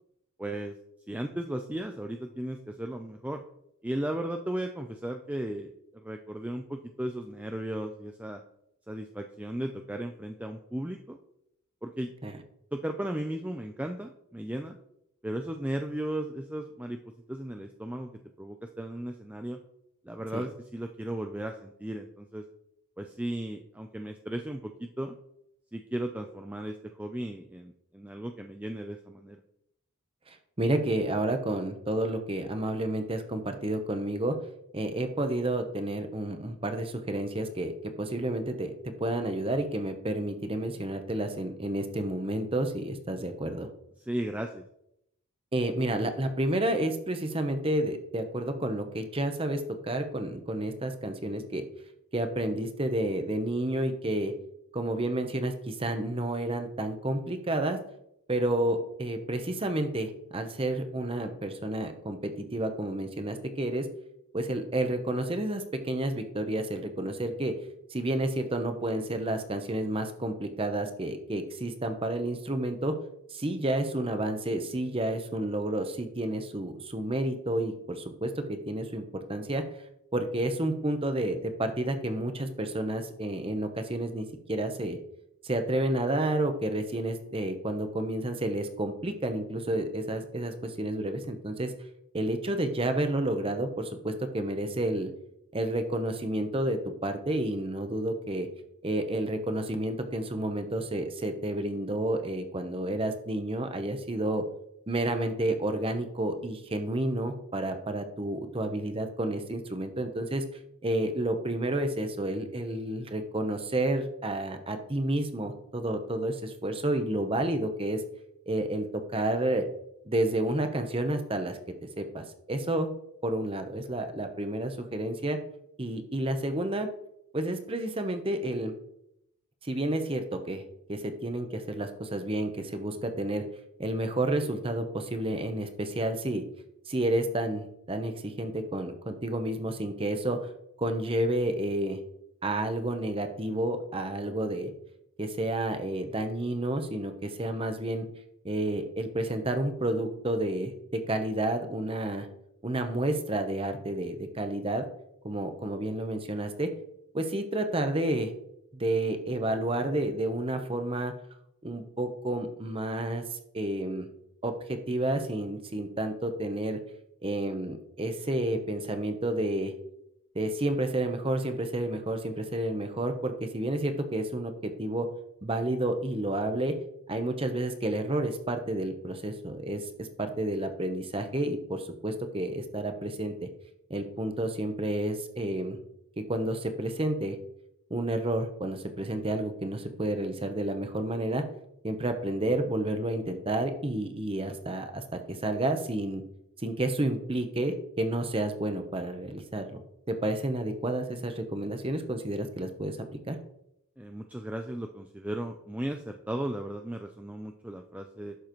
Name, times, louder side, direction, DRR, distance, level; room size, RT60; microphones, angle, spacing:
voice 1, 0.4-0.8 1.1-3.4 3.8-8.4 8.9-11.2 11.8-12.1 12.7-14.8 15.2-17.0 17.3-18.1 18.4-19.6 20.0-22.4 23.0-25.1 25.7-29.4 44.0-44.6 204.0-208.4, right 1 dB, 5° right, 4 dB, 0.4 m, -36 dB
voice 2, 30.3-34.4 34.7-43.7 45.5-51.6 52.1-54.3 54.7-57.8 58.3-63.9 64.3-67.5 67.9-73.0 73.3-79.6 80.1-85.0 85.4-91.7 92.1-95.1 95.5-98.5 98.8-104.4 104.9-110.4 110.8-118.0 118.5-119.6 120.0-121.6 122.0-122.9 123.2-125.4 125.8-126.9 127.3-128.7 129.6-130.6 130.9-133.4 133.8-136.4 136.9-140.5 140.8-142.0 142.4-144.7 145.2-148.1 148.4-152.3 152.6-154.8 155.2-156.7 157.1-158.3 158.7-161.1 161.6-163.2 163.5-164.1 164.4-166.8 167.2-169.7 170.3-175.1 175.4-176.8 177.1-183.5 183.9-185.8 186.2-187.4 187.9-191.4 191.8-196.2 196.6-199.8 200.1-203.4, right 1 dB, 25° right, 7 dB, 0.8 m, -30 dB
11.0 x 7.4 x 3.1 m, 0.78 s
head